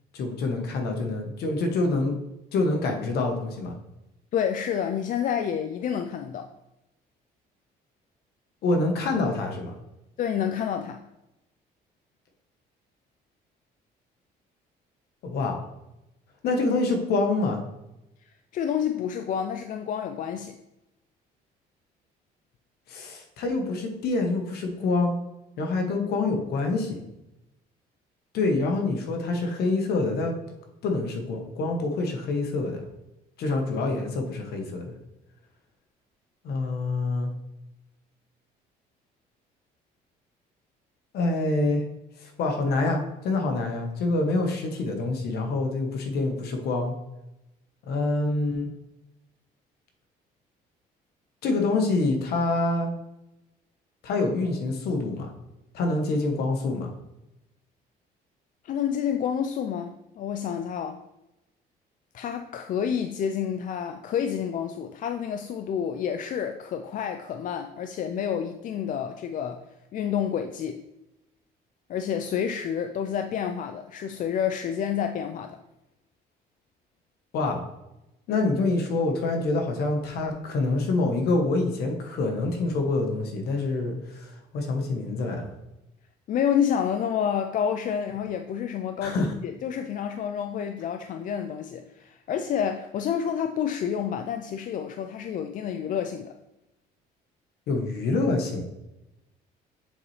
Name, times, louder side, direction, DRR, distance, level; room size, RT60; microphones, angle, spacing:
voice 1, 0.1-2.2 2.5-3.8 8.6-9.7 15.2-15.6 16.4-17.6 22.9-25.2 25.6-27.0 28.3-30.3 30.8-32.9 33.4-35.0 36.4-37.3 41.1-41.8 42.2-46.9 47.9-48.7 51.4-52.9 54.0-55.3 55.7-56.9 77.3-77.6 78.3-85.5 89.0-89.3 97.7-98.6, left 3 dB, 70° left, 3 dB, 1.2 m, -26 dB
voice 2, 4.3-6.5 10.2-11.0 18.5-20.6 58.6-61.0 62.1-69.6 69.9-70.8 71.9-75.6 86.3-96.3, left 8 dB, 50° left, 7 dB, 0.4 m, -29 dB
7.1 x 4.2 x 3.3 m, 0.91 s
cardioid pair, 110°, 17 cm